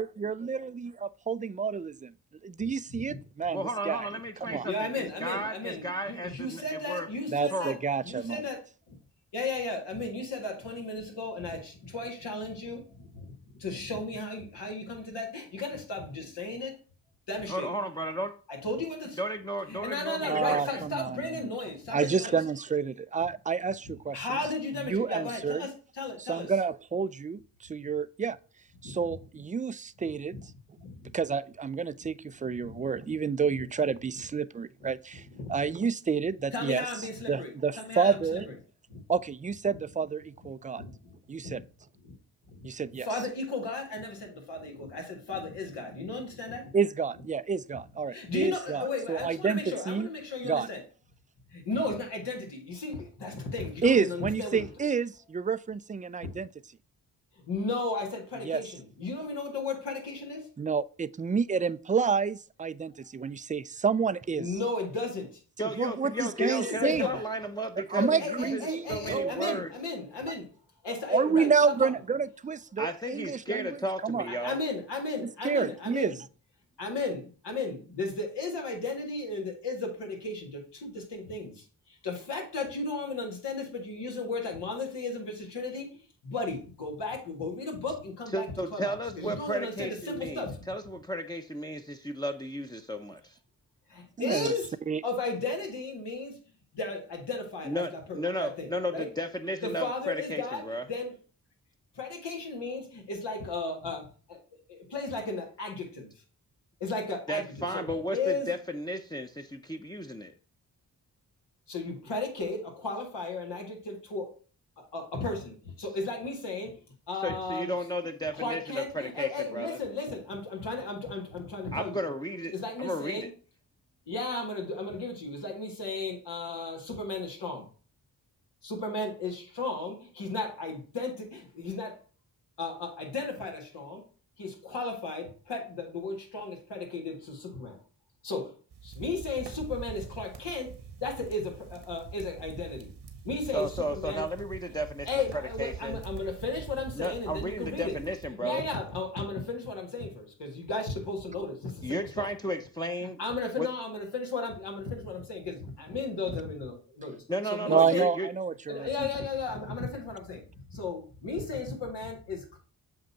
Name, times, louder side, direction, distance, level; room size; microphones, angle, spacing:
voice 1, 0.0-2.1 2.4-4.1 4.4-4.7 7.3-8.4 20.2-21.5 21.9-24.4 24.9-25.6 26.2-28.4 28.8-30.4 31.1-38.5 39.1-40.8 41.3-41.6 42.6-43.1 46.7-50.1 50.4-50.7 53.8-56.5 58.4-58.6 60.6-64.5 65.8-67.1 67.9-69.6 71.1-74.2 75.2-76.1 94.2-94.6 94.9-95.0 157.7-159.1, right 6 dB, 20° right, 0.3 m, -29 dB
voice 2, 2.6-3.2 4.7-7.7 8.0-8.6 8.9-9.0 9.3-16.7 17.3-17.8 18.5-19.2 19.7-22.4 23.9-25.7 26.0-26.5 28.8-29.1 30.3-30.4 30.8-31.1 32.0-32.1 32.6-32.7 34.8-34.9 35.3-35.5 36.5-38.4 38.9-39.0 40.8-41.0 41.4-41.6 42.0-42.1 42.5-42.7 43.0-46.7 48.1-50.8 51.5-54.7 56.2-56.3 57.5-60.5 64.4-65.4 66.4-67.3 67.9-70.5 70.8-71.5 71.8-71.9 74.3-76.2 76.8-81.6 82.0-90.6 93.9-94.7 95.0-96.4 96.7-99.1 99.6-101.1 102.0-106.1 106.8-107.8 108.1-108.5 111.7-114.3 114.8-116.8 117.1-117.7 118.3-122.0 122.5-123.3 124.1-127.7 128.6-132.0 132.6-134.0 134.4-137.8 138.2-138.5 138.8-142.9 143.2-144.3 144.7-144.8 145.1-148.0 148.4-152.3 153.2-157.2 157.5-158.1 158.7-162.6, left 3 dB, 80° left, 1.9 m, -35 dB
voice 3, 3.5-7.1 7.5-7.8 17.5-18.3 19.2-20.8 65.6-69.7 72.8-74.6 88.3-93.4 97.6-100.8 107.3-110.3 117.2-119.8 121.7-122.5 122.8-123.3 143.5-146.0 147.0-148.6 151.8-153.2 153.6-153.7 157.3-158.3, equal, 10° left, 0.7 m, -34 dB
sound 1, 138.7-148.3, right 6 dB, 80° right, 1.2 m, -44 dB
7.6 x 2.7 x 5.6 m
supercardioid pair, 40°, 41 cm